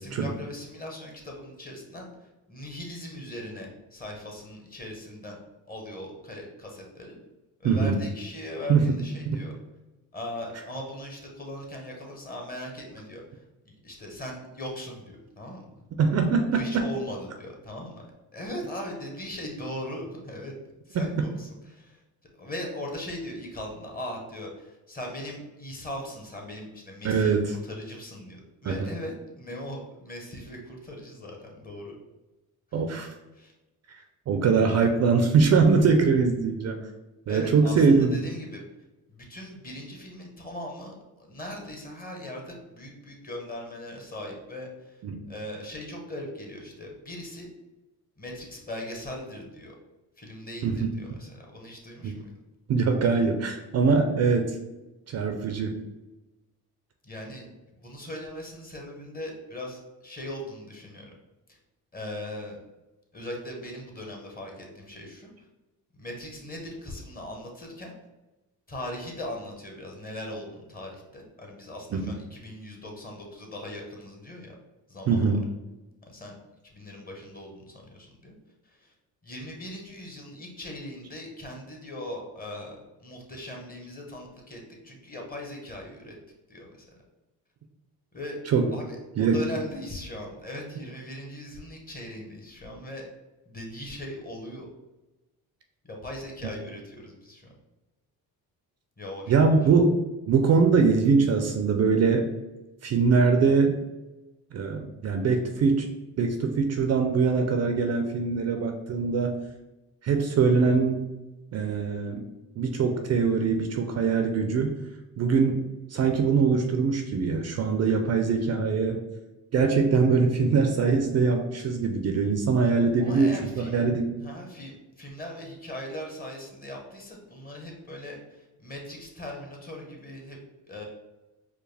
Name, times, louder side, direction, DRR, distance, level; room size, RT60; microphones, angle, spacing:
voice 1, 0.0-2.1 2.5-5.4 5.7-7.2 7.6-9.5 10.1-15.8 16.5-18.0 18.3-20.6 20.9-22.0 22.3-32.0 32.7-32.8 33.3-33.5 37.3-38.6 39.1-45.0 45.3-47.5 48.2-49.7 50.2-52.3 57.0-57.5 57.7-61.1 61.5-61.6 61.9-62.6 63.1-65.5 65.9-67.9 68.7-74.6 74.9-75.4 76.0-76.4 76.6-78.3 78.6-78.9 79.2-86.1 86.5-87.0 88.1-88.4 88.7-93.1 93.4-94.7 95.8-97.5 99.0-99.5 123.0-123.9 124.2-130.4 130.6-130.9, left 1 dB, 25° left, 0 dB, 1.0 m, -39 dB
voice 2, 7.6-8.0 8.7-8.9 9.3-9.4 16.0-16.8 21.0-21.1 27.0-27.4 28.6-28.9 32.7-33.1 34.3-36.8 37.3-38.1 45.0-45.1 50.6-50.7 52.0-52.1 52.7-54.6 55.1-55.8 71.9-72.0 75.1-75.4 88.5-88.6 89.2-89.4 99.3-99.9 100.3-102.3 102.8-103.7 104.5-105.9 106.2-109.4 110.0-111.1 111.5-112.2 112.6-114.7 115.2-115.6 115.9-119.0 119.5-123.3 123.6-124.1, right 5 dB, 45° right, 5 dB, 0.5 m, -22 dB
4.7 x 2.1 x 3.3 m, 1.0 s
cardioid pair, 100°, 37 cm